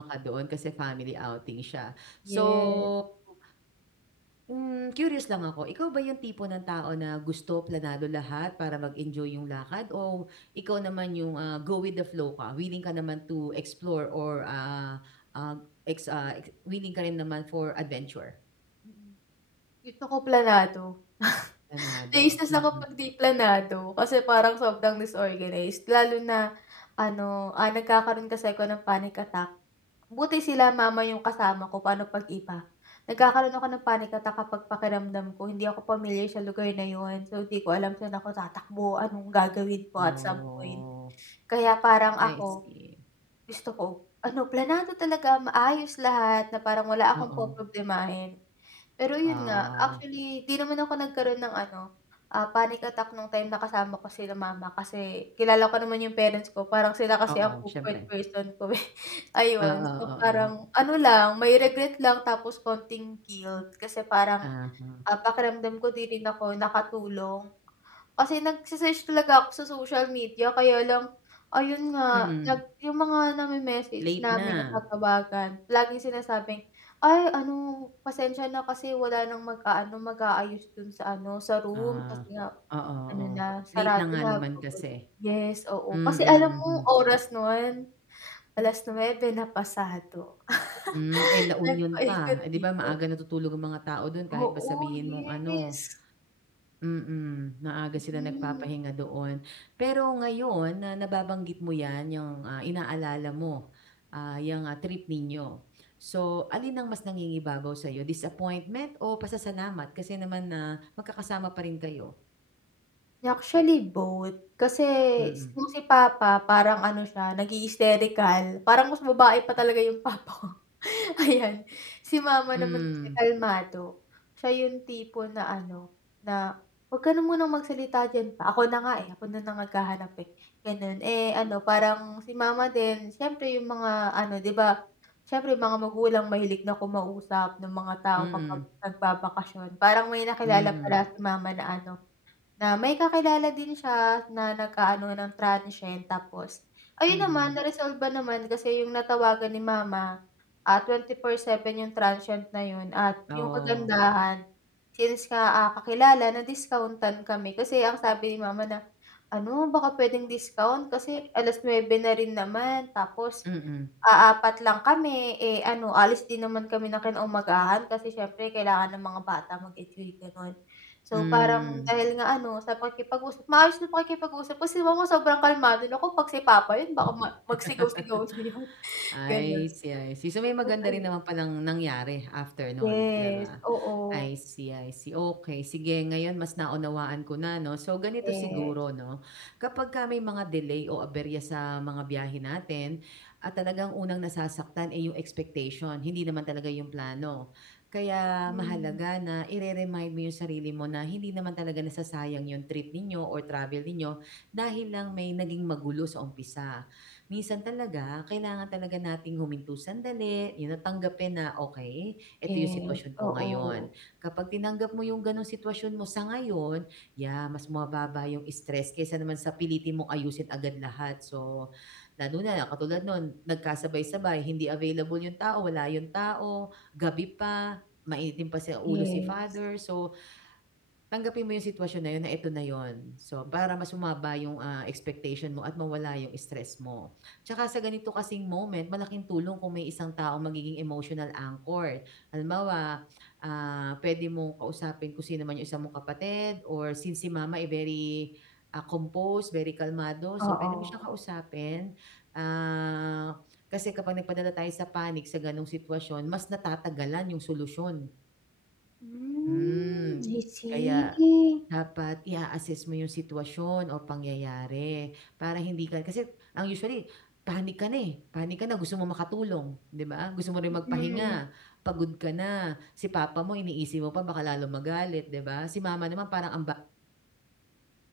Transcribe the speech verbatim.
ka doon kasi family outing siya. So, Yes. hmm, curious lang ako, ikaw ba yung tipo ng tao na gusto planado lahat para mag-enjoy yung lakad o ikaw naman yung, ah, go with the flow ka, willing ka naman to explore or, ah, ah, ex ah, ex willing ka rin naman for adventure? Mm. Gusto ko planado. Planado, Naistress ako mm. 'pag 'di planado kasi parang sobrang disorganized lalo na ano, ah, nagkakaroon kasi ako ng panic attack. Buti sila mama yung kasama ko, paano 'pag iba? Nagkakaroon ako ng panic attack kapag pakiramdam ko hindi ako familiar sa lugar na yun, so di ko alam saan ako tatakbo, anong gagawin ko at some point. Oh. Kaya parang I ako, see. gusto ko ano, planado talaga, maayos lahat na parang wala akong Oo. poproblemahin. Pero yun nga, Ah. actually 'di naman ako nagkaroon ng ano, ah, panic attack nung time na kasama ko sila mama kasi kilala ko naman yung parents ko, parang sila kasi ang Oo, comfort siyempre. person ko, eh. Ayun, Oo, so oo. parang ano lang, may regret lang tapos konting guilt kasi parang, Uh-huh. ah, pakiramdam ko 'di rin ako nakatulong. Kasi nagse-search talaga ako sa social media kaya lang ayun nga, Mm. nag yung mga name-message Late namin, na. natatawagan, laging sinasabing, "Ay ano, pasensya na kasi wala ng mag-aano, mag-aayos dun sa ano, sa room Ah, kasi nga oo, ano oo. na, Late na sarado nga na." naman kasi. Yes, oo. Kasi alam Mm, mo mhm. oras nun, alas nuwebe na pasado. Hmm, eh, La Union pa, eh, 'di ba Nagpaikot-ikot. maaga natutulog ang mga tao dun kahit pa Oo, sabihin mong ano yes. mm, maaga sila Hmm. nagpapahinga doon. Pero ngayon na nababanggit mo 'yan, yung, ah, inaalala mo, ah, yang, ah, trip ninyo. So, alin ang mas nangingibabaw sa'yo, disappointment o pasasalamat kasi naman na magkakasama pa rin kayo? Actually both. Kasi Mm. yung si papa parang ano siya, nag-i-hysterical. Parang mas babae pa talaga yung papa ko, ayan. Si mama naman kasi Hmm. kalmado. Siya yung tipo na ano, na, "Wag ka na munang magsalita diyan pa." Ako na nga, eh, ako na nga naghahanap, eh, gano'n. Eh, ano parang si mama din siyempre yung mga ano 'di ba, siyempre mga magulang mahilig na kumausap ng mga tao kapag Mm. nagbabakasyon. Parang may nakilala pala Hmm. si mama na ano, na may kakilala din siya na nag-aano ng transient tapos ayun naman Mhm. naresolba naman kasi yung natawagan ni mama, ah, twenty-four seven yung transient na yun at yung Oh. kagandahan, since nga, ah, kakilala na-discount-an kami kasi ang sabi ni mama na, ano, baka puwedeng discount kasi alas nuwebe na rin naman tapos Mm. aapat lang kami, eh, ano alis din naman kami ng kinaumagahan kasi siyempre kailangan ng mga bata mag-enjoy, gano'n. So, parang Hmm. dahil nga ano sa pakikipag-usap maayos na pakikipag-usap kasi si mama sobrang kalmado, naku 'pag si papa yun baka ma magsigaw-sigaw yun, gano'n. I see, I see. So, may So, maganda rin ayun. naman palang nangyari after no'n, 'di Yes, ba? oo. I see, I see. Okey, sige ngayon mas naunawaan ko na 'no. So, ganito Yes. siguro 'no, kapagka may mga delay o aberya sa mga biyahe natin at talagang unang nasasaktan, eh, yung expectation, hindi naman talaga yung plano. Kaya Hmm. mahalaga na ire-remind mo yung sarili mo na hindi naman talaga nasasayang yung trip ninyo or travel ninyo dahil lang may naging magulo sa umpisa. Minsan talaga kailangan talaga nating huminto sandali, yun na tanggapin na, "Okey, eto yung Yes, sitwasyon ko ngayon." oo. Kapag tinanggap mo yung gano'ng sitwasyon mo sa ngayon, yeah, mas bumababa yung stress kaysa naman sa pilitin mong ayusin agad lahat. So, lalo na katulad no'n, nagkasabay-sabay, hindi available yung tao, wala yung tao, gabi pa, mainitin pa sa ulo si Yes. father. So, tanggapin mo yung sitwasyon na yun na eto na yun. So, para mas bumaba yung, ah, expectation mo at mawala yung stress mo. Tsaka sa ganito kasing moment, malaking tulong kung may isang taong magiging emotional anchor. Halimbawa, ah, puwede mong kausapin kung sino man yung isa mong kapatid or since si mama, eh, very, ah, composed, very kalmado, so puwede mo siyang Oo. kausapin. Ah, kasi kapag nagpadala tayo sa panic sa gano'ng sitwasyon, mas natatagalan yung solusyon. Hmm, Hmm, I kaya see. dapat i-a-assess mo yung sitwasyon o pangyayari para hindi ka kasi ang usually panic ka na, eh, panic ka na gusto mo makatulong, 'di ba? Gusto mo rin Mm. magpahinga, pagod ka na, si papa mo iniisip mo pa baka lalong magalit, 'di ba? Si mama naman parang ang ba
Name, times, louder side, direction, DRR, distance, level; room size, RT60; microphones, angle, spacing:
voice 1, 0.0-3.0 4.5-18.3 21.7-22.8 40.0-41.1 42.2-42.4 42.7-42.9 47.1-47.5 49.2-50.0 57.3-58.1 59.6-60.5 64.4-65.0 72.1-72.6 74.0-74.8 81.7-82.3 82.7-83.4 83.7-85.0 85.9-86.9 90.9-95.8 96.8-105.6 106.0-110.8 111.1-112.1 115.2-115.5 122.5-123.2 138.2-138.6 140.4-141.0 147.1-147.6 153.3-153.9 163.4-163.9 171.1-171.9 177.0-177.1 177.8-178.0 178.3-178.9 179.1-227.8 228.1-230.6 231.1-253.4 253.7-258.1 259.4-260.2 260.7-261.1 261.7-276.7, right 3 dB, 50° right, 9 dB, 1.2 m, -33 dB
voice 2, 2.3-2.9 19.0-19.1 20.1-20.9 21.2-21.5 21.8-29.5 30.1-32.6 32.9-34.1 34.8-40.8 41.2-42.6 43.5-43.9 44.2-48.3 48.7-51.9 52.3-57.5 57.8-59.9 60.2-64.5 65.1-67.5 67.9-71.1 71.5-74.6 74.9-76.6 77.0-82.5 83.1-84.4 84.7-84.8 85.2-87.9 88.1-92.9 94.3-95.9 98.1-98.7 113.2-114.3 114.6-120.5 120.8-122.9 123.2-123.9 124.4-125.9 126.2-126.5 126.9-130.1 130.6-134.8 135.3-142.0 142.6-146.5 147.0-150.2 150.7-154.4 155.0-158.8 159.3-163.4 164.0-177.3 177.7-179.6 180.8-181.0 182.8-184.3 188.2-188.7 198.5-199.0 212.5-213.9 228.9-229.3 250.4-251.0 259.0-261.6 270.9-271.4, left 2 dB, 15° left, 6 dB, 1.2 m, -26 dB
12.0 x 8.5 x 3.6 m, 0.32 s
head